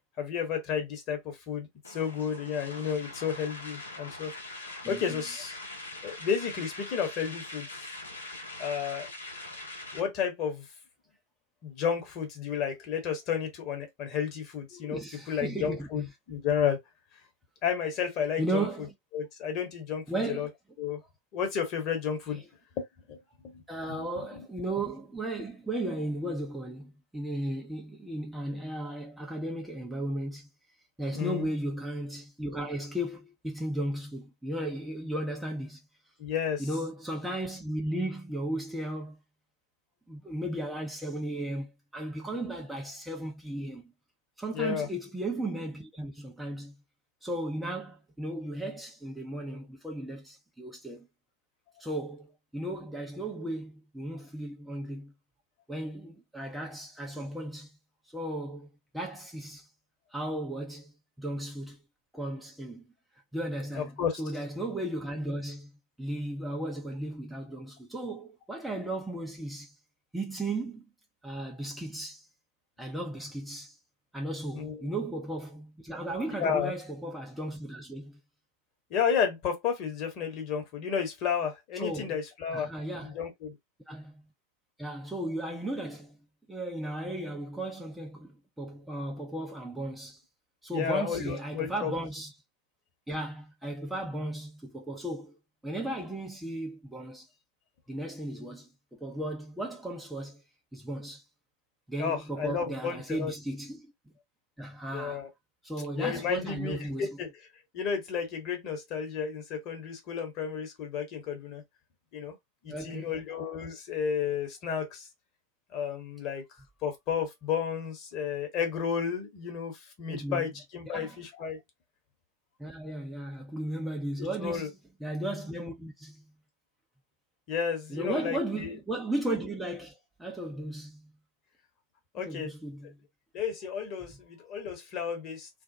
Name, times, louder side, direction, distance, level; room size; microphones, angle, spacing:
voice 1, 0.2-5.6 6.0-7.7 8.6-9.1 9.9-10.7 11.6-15.0 15.3-16.8 17.6-18.7 19.1-20.5 20.8-21.0 21.3-22.4 22.8-23.2 23.4-23.6 23.9-24.0 31.1-31.5 36.2-36.6 44.5-44.9 63.7-64.1 74.5-74.9 76.4-76.7 78.9-82.7 83.0-83.5 90.7-91.9 102.0-103.3 104.9-105.3 105.9-107.3 107.7-111.6 112.1-112.3 112.6-115.1 115.7-116.4 116.8-119.7 120.0-121.6 124.4-124.7 127.5-128.7 132.1-132.5 133.3-135.5, left 7 dB, 40° left, 1.2 m, -32 dB
sound 1, 1.8-10.0, left 2 dB, 75° left, 0.8 m, -42 dB
voice 2, 4.8-5.2 14.7-16.1 18.4-18.9 20.1-20.5 22.3-22.4 23.7-30.5 31.0-35.8 36.6-39.2 40.1-43.9 44.4-46.7 47.2-51.1 51.8-55.1 55.7-57.7 58.1-58.7 58.9-59.7 60.1-60.9 61.2-61.8 62.1-62.8 63.3-65.7 66.0-69.7 70.1-70.8 71.2-72.3 72.8-73.8 74.1-78.2 81.8-82.2 82.5-83.2 83.9-84.2 84.8-86.2 86.5-90.2 90.6-92.3 93.1-95.4 95.6-97.3 97.9-100.4 100.7-101.2 101.9-103.9 104.6-105.3 105.6-107.1 112.7-113.2 120.1-120.5 120.9-121.2 122.6-124.7 125.0-126.2 127.9-131.1 132.2-133.0, right 1 dB, 5° right, 0.7 m, -35 dB
2.5 x 2.1 x 2.8 m
figure-of-eight pair, 90°, 0 cm